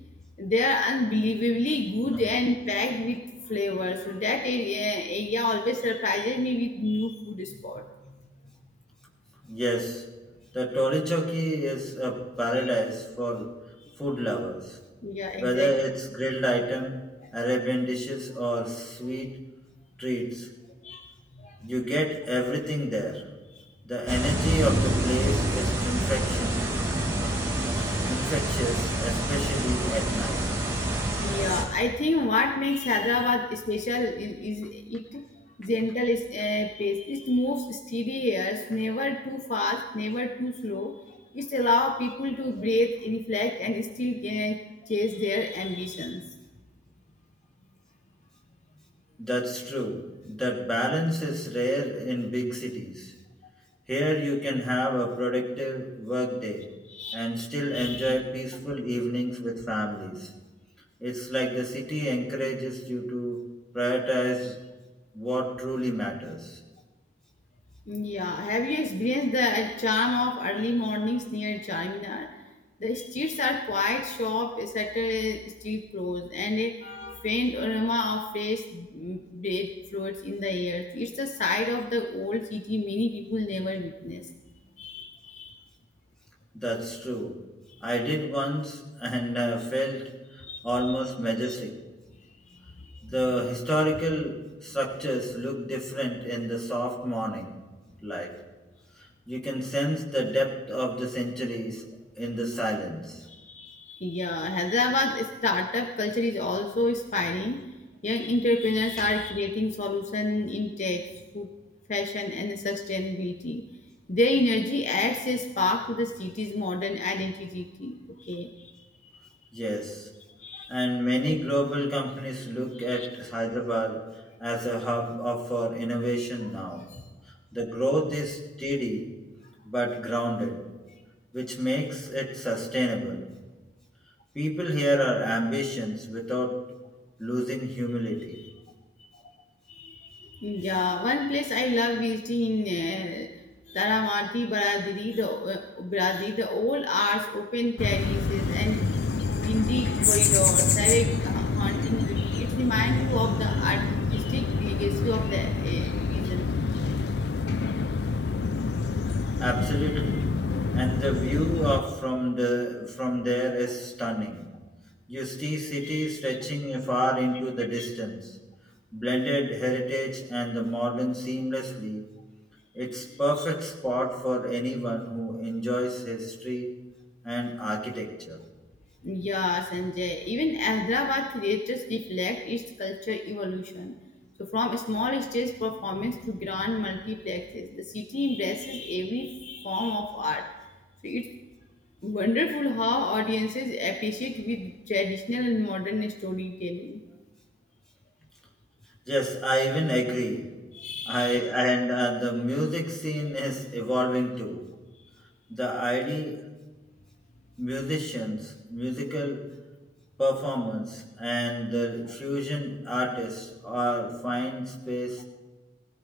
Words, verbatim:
They are unbelievably good and packed with flavor. So that area, area always surprises me with new food spot. Yes, the Torichoki is a paradise for food lovers. Yeah, Whether exactly. it's grilled item, Arabian dishes, or sweet treats, you get everything there. The energy of the place is infection, infectious, especially at night. Yeah, I think what makes Hyderabad special is, is its gentle uh, pace. It moves steady airs, never too fast, never too slow. It allows people to breathe, reflect, and still uh, chase their ambitions. That's true. That balance is rare in big cities. Here you can have a productive workday and still enjoy peaceful evenings with families. It's like the city encourages you to prioritize what truly matters. Yeah, have you experienced the charm of early mornings near Charminar? The streets are quite sharp, shutter street closed, and a faint aroma of fresh bread floats in the air. It's a side of the old city many people never witness. That's true. I did once and I felt almost majestic. The historical structures look different in the soft morning light. You can sense the depth of the centuries in the silence. Yeah, Hyderabad startup culture is also inspiring. Young entrepreneurs are creating solutions in tech, food, fashion, and sustainability. Their energy adds a spark to the city's modern identity. Okay. Yes, and many global companies look at Hyderabad as a hub of for innovation now. The growth is steady but grounded, which makes it sustainable. People here are ambitious without losing humility. Yeah, one place I love visiting in uh, Taramati Baradiri, the uh, Baradiri, the old arts, open terraces, and windy corridors have a uh, haunting beauty. It reminds you of the artistic legacy of the uh, region. Absolutely. And the view of from the from there is stunning. You see cities stretching far into the distance, blended heritage and the modern seamlessly. It's perfect spot for anyone who enjoys history and architecture. Yeah, Sanjay. Even Hyderabad theatres reflect its culture evolution. So, from small stage performance to grand multiplexes, the city embraces every form of art. So, it's wonderful how audiences appreciate with traditional and modern storytelling. Yes, I even agree. I and uh, the music scene is evolving too. The idea musicians, musical performance, and the fusion artists are find space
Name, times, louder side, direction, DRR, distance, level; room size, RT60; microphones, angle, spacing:
voice 1, 0.4-7.9 12.5-12.7 15.0-15.7 20.8-21.6 27.6-28.3 30.8-30.9 31.2-35.2 35.6-46.3 56.9-58.1 67.9-72.4 72.8-84.3 84.8-85.6 87.7-87.8 90.4-91.0 92.5-92.9 103.3-107.7 108.0-111.1 111.3-111.5 111.9-113.6 114.1-118.7 120.4-120.7 122.9-123.1 126.9-127.1 138.4-138.5 139.7-143.3 143.7-148.9 149.4-156.5 159.6-159.9 165.8-166.4 167.8-167.9 179.0-184.0 184.4-190.5 191.0-191.3 192.0-197.0 200.7-201.4, left 2 dB, 40° left, 5 dB, 0.8 m, -29 dB
voice 2, 9.4-10.0 10.5-13.5 14.0-14.8 15.4-17.0 17.3-19.3 20.0-20.5 21.6-23.2 23.8-26.7 28.1-30.4 49.2-50.0 50.2-53.1 53.9-56.6 57.1-60.3 61.0-63.4 63.7-64.5 65.1-66.6 86.6-87.3 87.8-90.0 90.6-91.7 93.0-94.4 94.6-97.5 98.0-98.3 99.3-101.8 102.2-103.2 119.5-120.1 120.7-124.0 124.4-126.9 127.5-129.0 129.6-130.6 131.3-133.2 134.3-136.6 137.2-138.4 159.4-160.2 160.7-164.5 165.1-168.4 168.9-172.0 172.7-176.7 177.2-178.4 199.1-200.4 201.1-204.6 205.5-206.4 207.6-209.4 210.2-215.2, equal, 5° left, -3 dB, 2.8 m, -29 dB
sound 1, 24.1-31.6, right 1 dB, 20° right, 3.4 m, -27 dB
sound 2, 147.8-161.8, left 5 dB, 65° left, 0.4 m, -26 dB
23.0 x 16.5 x 3.3 m, 1.2 s
head